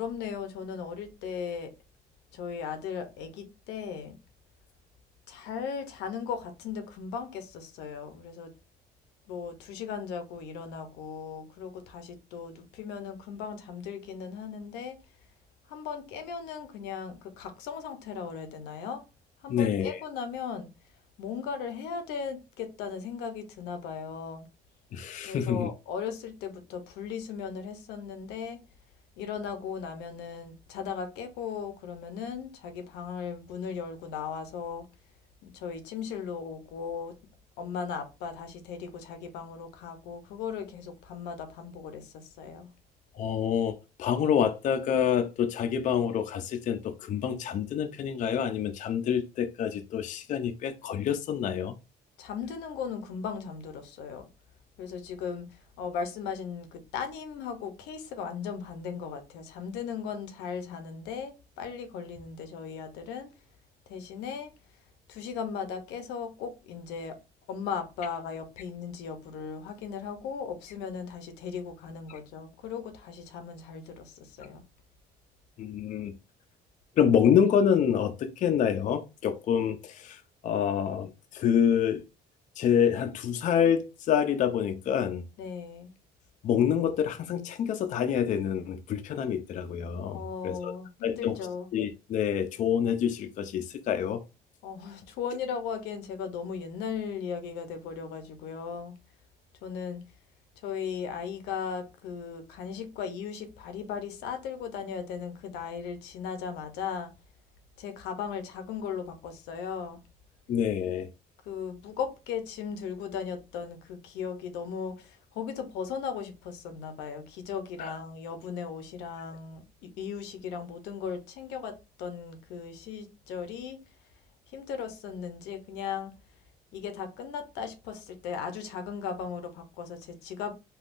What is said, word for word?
부럽네요. 저는 어릴 때 저희 아들 아기 때 잘 자는 것 같은데 금방 깼었어요. 그래서 뭐 두 시간 자고 일어나고 그러고 다시 또 눕히면은 금방 잠들기는 하는데 한번 깨면은 그냥 그 각성 상태라고 그래야 되나요? 한번 네. 깨고 나면 뭔가를 해야 되겠다는 생각이 드나 봐요. 그래서 어렸을 때부터 분리수면을 했었는데 일어나고 나면은 자다가 깨고 그러면은 자기 방을 문을 열고 나와서 저희 침실로 오고 엄마나 아빠 다시 데리고 자기 방으로 가고 그거를 계속 밤마다 반복을 했었어요. 어, 방으로 왔다가 또 자기 방으로 갔을 때는 또 금방 잠드는 편인가요? 아니면 잠들 때까지 또 시간이 꽤 걸렸었나요? 잠드는 거는 금방 잠들었어요. 그래서 지금 어, 말씀하신 그 따님하고 케이스가 완전 반대인 것 같아요. 잠드는 건 잘 자는데 빨리 걸리는데 저희 아들은 대신에 두 시간마다 깨서 꼭 이제 엄마 아빠가 옆에 있는지 여부를 확인을 하고 없으면은 다시 데리고 가는 거죠. 그러고 다시 잠은 잘 들었었어요. 음, 그럼 먹는 거는 어떻게 했나요? 조금, 어, 그, 제 한 두 살짜리다 보니까 네. 먹는 것들을 항상 챙겨서 다녀야 되는 불편함이 있더라고요. 그래서 어, 그럴 때 힘들죠. 혹시, 네, 조언해 주실 것이 있을까요? 어, 조언이라고 하기엔 제가 너무 옛날 이야기가 돼버려가지고요. 저는 저희 아이가 그 간식과 이유식 바리바리 싸들고 다녀야 되는 그 나이를 지나자마자 제 가방을 작은 걸로 바꿨어요. 네. 그 무겁게 짐 들고 다녔던 그 기억이 너무 거기서 벗어나고 싶었었나 봐요. 기저귀랑 여분의 옷이랑 이- 이유식이랑 모든 걸 챙겨갔던 그 시절이 힘들었었는지 그냥 이게 다 끝났다 싶었을 때 아주 작은 가방으로 바꿔서 제 지갑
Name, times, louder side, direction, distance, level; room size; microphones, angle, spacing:
voice 1, 0.0-1.7 2.3-4.2 5.3-8.5 9.3-15.0 15.7-19.0 19.4-20.7 21.2-24.5 25.2-28.6 29.2-34.9 35.4-37.2 37.6-42.7 52.2-54.3 54.8-63.3 63.9-64.5 65.1-67.2 67.5-74.6 85.4-85.9 90.1-91.7 94.6-98.9 99.6-100.0 100.6-107.1 107.8-110.0 111.5-123.8 124.5-126.1 126.7-130.5, left 6 dB, 90° left, 0.6 m, -37 dB
voice 2, 19.5-20.0 24.9-25.7 43.1-43.7 44.0-51.7 72.1-72.2 75.6-76.1 77.0-82.0 82.6-85.2 86.4-90.7 91.0-91.4 91.7-94.2 110.5-111.1 117.8-117.9, left 8 dB, 50° left, 0.4 m, -27 dB
3.5 x 2.3 x 2.5 m
cardioid pair, 110°, 17 cm